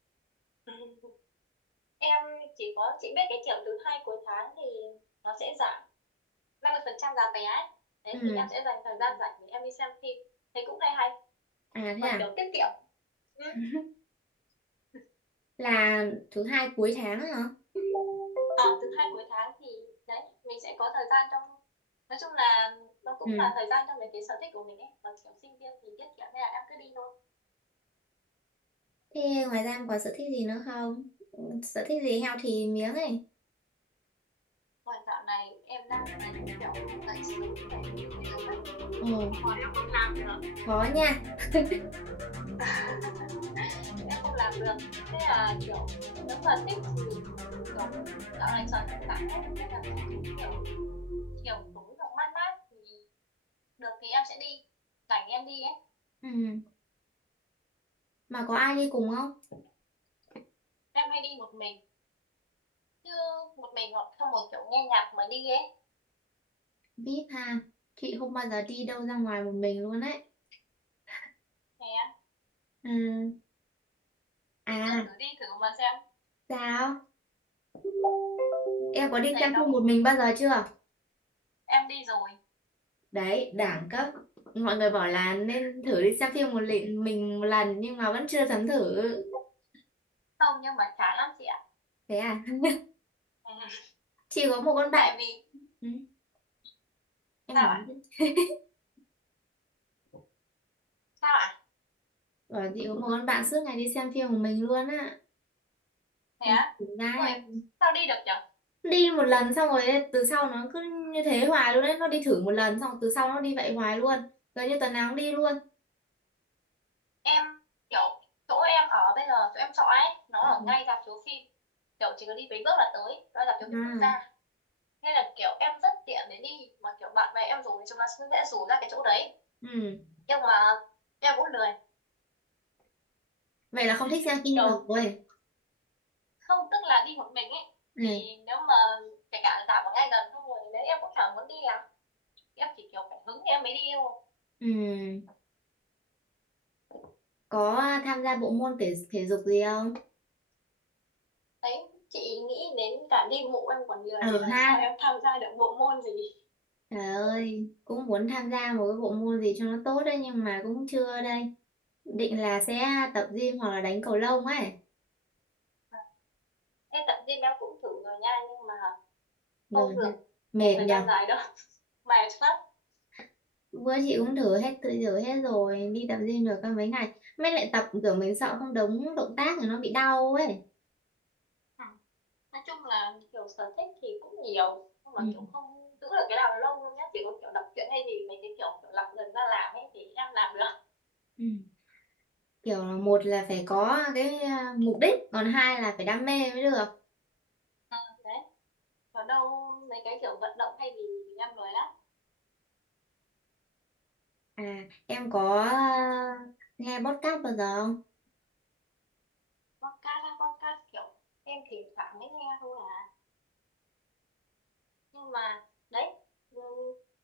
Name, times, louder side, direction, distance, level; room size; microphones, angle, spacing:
voice 1, 2.0-4.9 5.2-5.8 6.6-7.7 8.0-10.2 10.5-11.1 12.0-12.7 13.4-13.6 18.6-21.6 22.1-24.9 25.6-27.1 34.9-36.3 36.6-36.8 37.1-38.6 39.4-40.4 42.6-43.1 43.6-44.8 45.1-45.9 46.3-47.2 47.7-48.1 48.4-49.8 50.4-50.6 51.4-52.9 53.8-54.6 55.1-55.7 60.9-61.7 63.0-65.7 71.8-72.1 74.7-76.0 79.3-79.6 81.7-82.3 90.4-91.6 93.4-93.9 95.0-95.6 97.5-97.8 101.2-101.5 106.4-106.7 107.2-107.3 107.8-108.4 117.2-117.6 117.9-118.1 118.5-121.4 122.0-124.2 125.0-129.3 130.3-130.8 131.2-131.7 134.6-134.8 136.5-137.6 138.0-141.8 142.6-144.1 151.6-151.8 152.1-156.3 165.9-166.0 166.9-168.9 169.7-170.1 170.6-171.5 172.1-172.6 181.8-181.9 182.7-184.8 185.1-185.3 185.5-190.7 197.9-198.4 199.1-201.9 210.0-211.1 211.5-213.0 215.1-215.6 215.9-216.1 216.5-216.9, left 2 dB, 70° left, 0.6 m, -29 dB
voice 2, 8.1-8.5 11.7-12.2 13.5-13.9 15.6-18.7 23.3-23.5 29.1-31.1 31.4-33.2 39.0-39.4 40.7-41.2 41.5-41.8 56.2-56.6 58.3-59.3 67.0-67.7 68.0-70.2 71.1-71.2 72.8-73.4 74.7-75.1 76.5-77.0 77.9-80.7 83.1-84.2 84.5-89.4 92.1-92.8 94.3-95.1 95.8-96.1 97.5-98.5 102.5-105.1 106.5-106.6 106.9-107.6 108.8-114.2 114.6-115.6 120.6-120.7 123.7-124.1 129.6-130.0 133.7-135.1 138.0-138.2 144.6-145.3 147.5-150.0 154.2-154.8 156.9-161.5 162.1-164.7 169.7-170.1 170.5-171.1 173.1-173.2 173.7-177.1 177.4-180.6 185.2-185.3 191.4-191.7 192.6-196.9 204.6-206.5 206.8-208.0, equal, 5° left, 0.4 m, -28 dB
sound 1, 35.9-51.8, equal, 40° left, 0.8 m, -38 dB
2.2 x 2.1 x 2.6 m
head